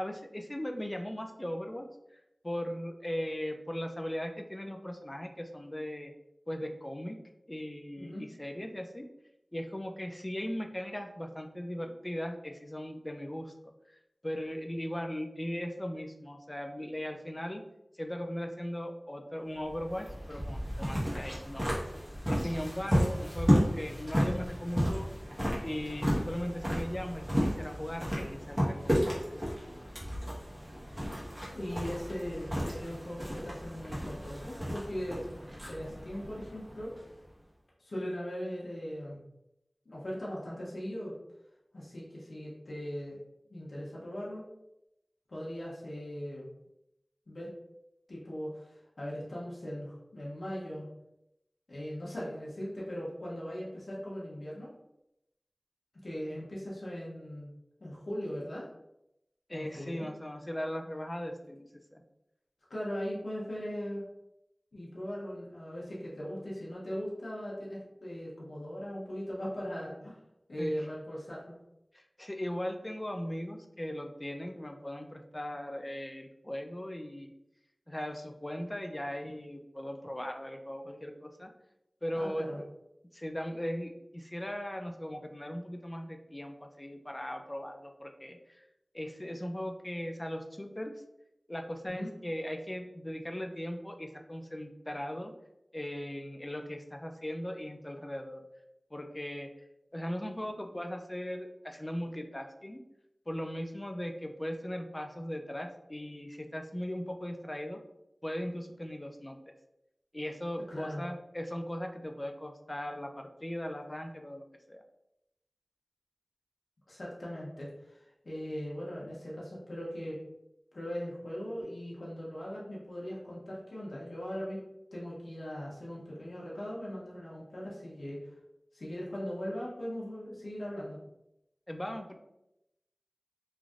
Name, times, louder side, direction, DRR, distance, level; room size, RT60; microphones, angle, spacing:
voice 1, 0.0-6.1 6.5-7.2 7.5-9.0 9.5-13.5 14.2-17.6 18.0-21.6 22.3-25.1 25.6-29.0 29.3-29.4 59.5-61.7 61.9-62.0 70.6-70.9 71.9-77.3 77.9-81.5 82.0-82.7 83.1-88.6 88.9-90.9 91.5-95.3 95.7-98.4 98.9-99.5 99.9-102.8 103.3-107.8 108.2-109.4 110.1-114.4 114.7-114.8 131.7-132.1, equal, 25° left, 4 dB, 0.4 m, -38 dB
sound 1, 19.6-37.3, equal, 15° right, 1.1 m, -33 dB
voice 2, 31.5-35.2 35.7-36.9 37.8-39.2 39.9-41.1 41.7-43.2 43.5-44.4 45.3-46.5 47.3-47.5 48.1-50.9 51.7-54.7 56.0-57.5 57.8-58.7 59.5-60.1 62.7-64.0 64.7-70.2 70.5-71.5 82.1-82.6 91.8-92.1 110.7-111.0 116.9-120.2 120.7-124.6 124.9-128.3 128.7-131.0, equal, 80° left, -6 dB, 0.8 m, -39 dB
3.1 x 2.5 x 2.4 m, 0.86 s
wide cardioid pair, 55°, 0 cm